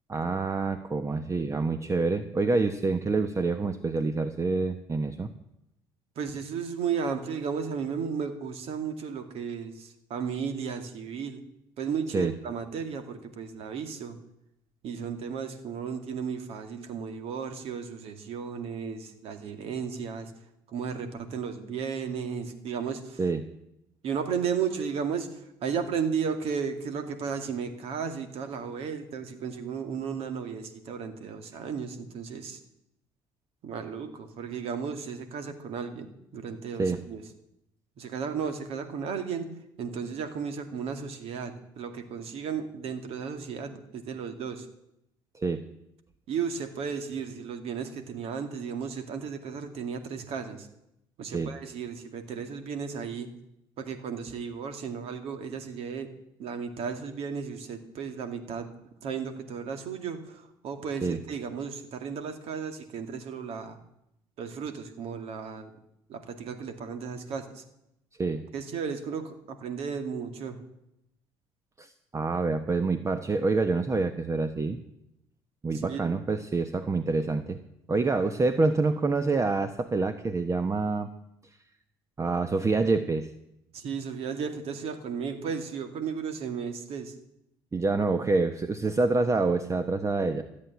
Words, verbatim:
Ah, ¿cómo así? Ah, muy chévere. Oiga, ¿y usted en qué le gustaría como especializarse en eso? Pues eso es muy amplio, digamos, a mí me, me gusta mucho lo que es familia, civil, pues muy chévere la Sí. materia porque pues la he visto y son temas que uno no entiende muy fácil como divorcios, sucesiones, las herencias, cómo se reparten los bienes, digamos, Sí. y uno aprende mucho, digamos, ahí he aprendido qué, qué es lo que pasa si me caso y toda la vuelta, si consigo uno, uno una noviecita durante dos años, entonces... Maluco, porque digamos, usted se casa con alguien durante dos Sí. años. Se casa, no, se casa con alguien, entonces ya comienza como una sociedad. Lo que consigan dentro de esa sociedad es de los dos. Sí. Y usted puede decir si los bienes que tenía antes, digamos, usted antes de casarse tenía tres casas. Usted puede Sí. decir si meter esos bienes ahí para que cuando se divorcien o algo, ella se lleve la mitad de esos bienes y usted pues la mitad sabiendo que todo era suyo. O puede ser que, Sí. digamos, usted está arriendo las casas y que entre solo la, los frutos, como la, la práctica que le pagan de esas casas. Sí. Es chévere, es que uno aprende mucho. Ah, vea, pues muy parche. Oiga, yo no sabía que eso era así. Muy bacano, Sí. pues sí, está como interesante. Oiga, usted de pronto no conoce a esta pelada que se llama a Sofía Yepes. Sí, Sofía Jeff ya estudia conmigo, pues estudió conmigo unos semestres. Y ya no, ¿o qué? ¿Usted usted está atrasado o está atrasada ella?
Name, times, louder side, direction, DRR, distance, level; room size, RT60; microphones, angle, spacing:
voice 1, 0.1-5.3 12.1-12.3 23.2-23.5 36.8-37.0 45.3-45.6 51.3-51.6 61.0-61.2 68.2-68.5 71.8-74.8 75.6-77.6 77.9-81.1 82.2-83.3 87.7-90.4, right 3 dB, 25° right, 10 dB, 1.1 m, -27 dB
voice 2, 6.2-11.4 11.8-14.2 14.8-20.3 20.7-23.2 24.0-25.3 25.6-32.6 33.6-37.2 38.0-39.5 39.8-44.7 46.3-50.7 51.2-53.3 53.8-56.1 56.4-58.7 59.0-63.8 64.4-65.7 66.1-67.6 68.5-70.6 75.9-76.1 83.7-87.1, right 6 dB, 65° right, 8 dB, 2.3 m, -34 dB
14.0 x 8.5 x 9.6 m, 0.81 s
hypercardioid pair, 65°, 11 cm